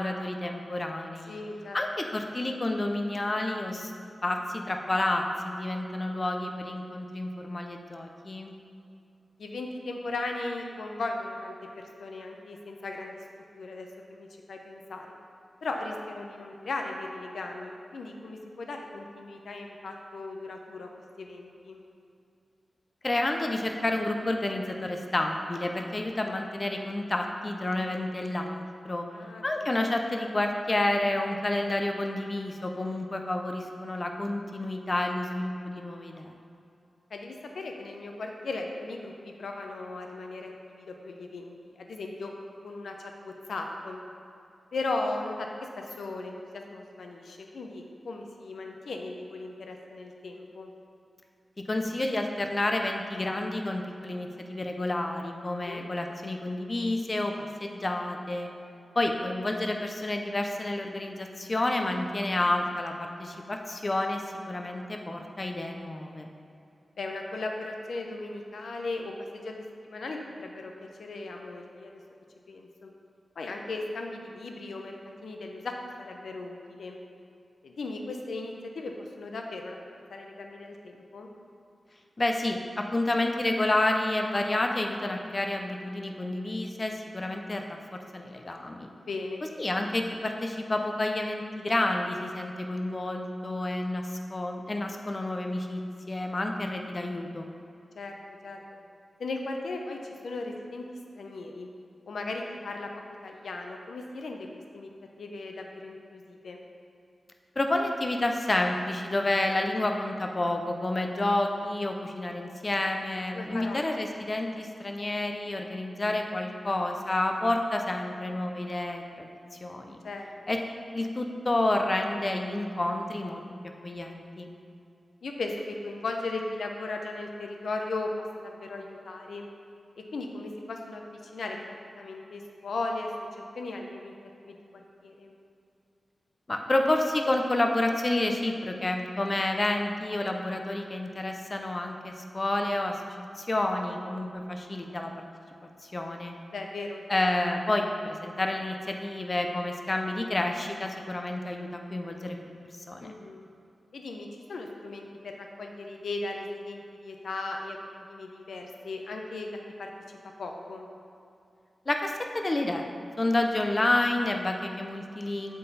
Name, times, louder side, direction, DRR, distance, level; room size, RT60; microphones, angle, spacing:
voice 1, 0.0-1.4 1.7-3.9 4.2-8.5 23.0-29.1 29.4-36.3 51.6-58.5 59.0-66.3 82.2-87.7 88.1-88.9 89.6-95.8 96.1-97.5 107.6-120.0 120.5-120.6 120.9-123.4 123.8-124.5 136.5-145.1 145.8-146.4 147.1-152.4 152.9-153.2 161.9-162.9 163.2-165.6, left 2 dB, 35° left, 3 dB, 0.6 m, -29 dB
voice 2, 1.3-1.8 9.4-13.2 13.6-15.1 15.6-20.9 21.2-21.8 29.1-29.4 37.1-42.3 42.6-44.0 44.7-50.7 55.6-55.9 67.0-69.5 69.8-71.9 72.5-72.9 73.4-75.0 75.2-77.0 77.6-79.8 80.1-81.3 89.0-89.4 97.9-98.2 98.4-98.6 99.2-100.8 101.2-101.7 102.1-102.9 103.2-104.5 104.7-104.9 105.2-106.6 113.3-113.8 120.0-120.3 125.2-128.1 128.4-129.5 130.1-134.1 135.0-135.4 146.5-147.0 153.0-153.4 153.9-159.5 159.8-159.9 160.4-160.9, left 2 dB, 85° left, 2 dB, 0.6 m, -37 dB
8.0 x 3.8 x 4.0 m, 2.6 s
wide cardioid pair, 90°, 0 cm